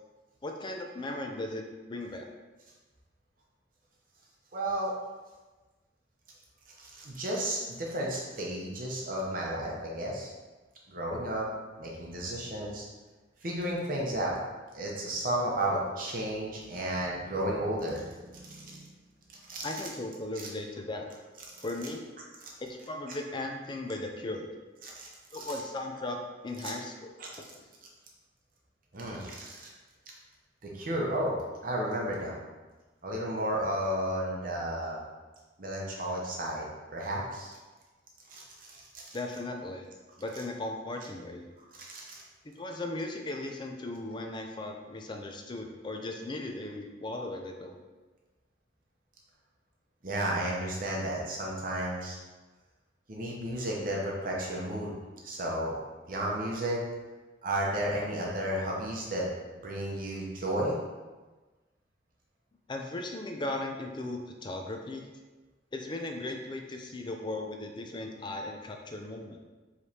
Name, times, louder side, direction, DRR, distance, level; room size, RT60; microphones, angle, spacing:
voice 1, 0.4-2.3 19.6-21.1 21.6-22.0 22.6-24.5 25.3-27.1 39.1-39.8 40.2-41.4 42.4-47.8 62.7-65.1 65.7-69.4, left 2 dB, 25° left, 3 dB, 0.4 m, -37 dB
voice 2, 4.5-4.9 6.8-10.3 10.9-11.5 11.8-12.9 13.4-14.4 14.7-18.8 19.5-19.7 20.4-20.5 22.4-22.5 24.8-25.1 25.3-25.4 26.6-26.7 27.2-27.3 28.9-29.7 30.6-31.3 31.6-32.4 33.0-35.0 35.6-36.7 36.9-37.5 38.3-39.1 41.8-42.2 50.0-52.2 53.1-54.9 55.2-55.8 56.1-56.8 57.4-59.3 59.6-60.8, right 1 dB, 50° right, -3 dB, 0.7 m, -33 dB
4.9 x 3.2 x 2.8 m, 1.3 s
head